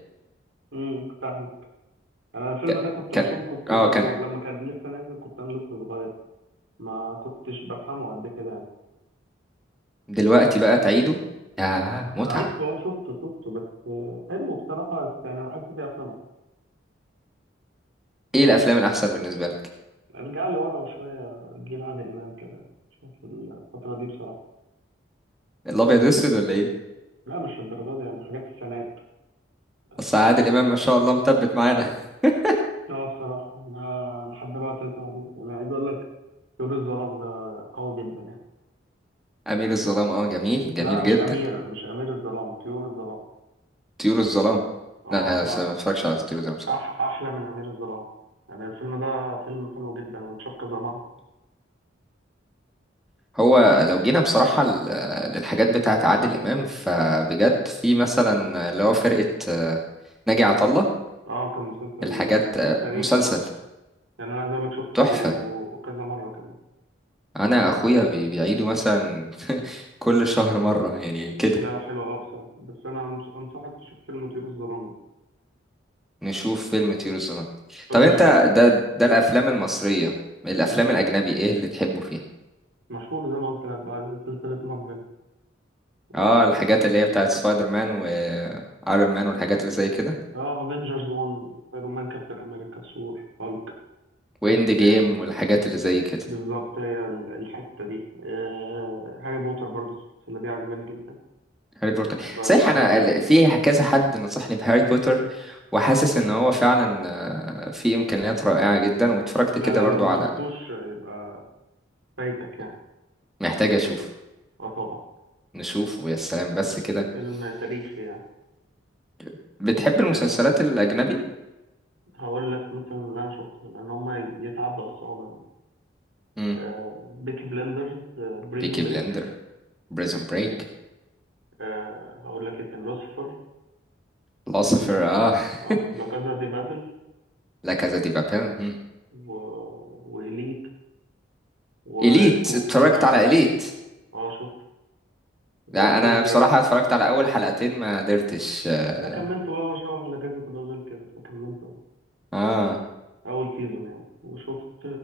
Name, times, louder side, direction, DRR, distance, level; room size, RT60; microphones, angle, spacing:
voice 1, 0.7-1.5 2.3-6.1 6.8-8.6 12.2-16.1 20.1-22.6 23.0-24.4 27.3-28.8 29.9-30.1 32.9-36.0 36.6-38.4 40.8-43.2 45.0-45.6 46.7-48.0 48.5-51.0 61.3-63.3 64.2-66.5 71.6-74.9 77.9-78.3 80.7-80.9 82.9-85.0 86.1-86.6 90.3-93.6 94.4-95.1 96.3-99.9 100.3-101.0 102.3-103.1 109.6-111.4 112.2-112.7 114.6-115.0 117.1-118.2 119.9-120.3 122.1-125.4 126.5-129.0 130.4-130.6 131.6-133.4 135.6-136.9 139.1-140.6 141.8-142.6 142.9-143.2 144.1-144.5 145.7-146.4 149.0-151.7 153.2-155.0, right 1 dB, 90° right, 1 dB, 2.9 m, -32 dB
voice 2, 3.7-4.1 10.1-11.2 11.6-12.5 18.3-19.5 25.7-26.7 30.0-31.9 32.2-32.5 39.5-41.2 44.0-44.6 45.1-46.6 53.4-59.8 60.3-60.9 62.0-63.4 64.9-65.4 67.3-71.6 76.2-77.5 77.7-80.1 80.4-82.2 86.1-88.6 88.9-90.2 94.4-96.2 101.8-110.3 113.4-114.1 115.5-117.0 119.2-119.3 119.6-121.2 126.4-126.6 128.8-129.2 129.9-130.5 134.5-135.6 137.6-138.7 142.0-143.7 145.7-149.2 152.3-152.8, equal, ahead, 0 dB, 1.8 m, -21 dB
16.0 x 11.0 x 4.2 m, 0.95 s
head